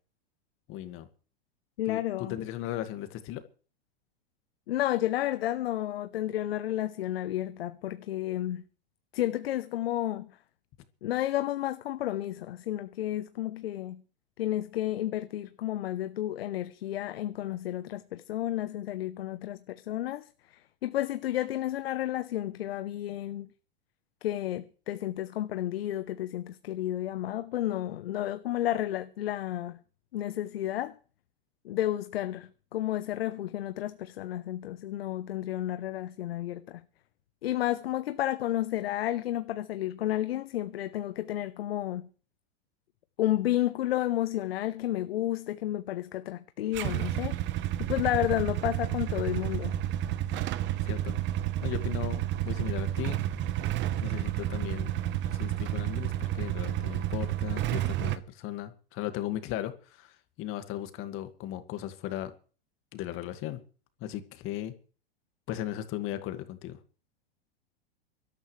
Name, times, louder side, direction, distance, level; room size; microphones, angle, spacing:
voice 1, 0.7-1.1 1.9-3.4 50.8-51.2 51.6-53.2 54.0-54.9 55.3-62.3 62.9-63.6 64.0-64.7 65.5-66.8, left 13 dB, 45° left, 2.0 m, -37 dB
voice 2, 1.8-2.3 4.7-8.6 9.1-10.3 11.0-14.0 14.4-23.5 24.2-29.8 30.1-31.0 31.6-36.8 37.4-42.1 43.2-47.4 47.8-49.8, left 13 dB, 75° left, 0.9 m, -31 dB
Motorcycle / Engine starting / Idling, 46.7-58.2, right 13 dB, 35° right, 1.1 m, -31 dB
24.5 x 12.5 x 3.3 m
hypercardioid pair, 110°, 30 cm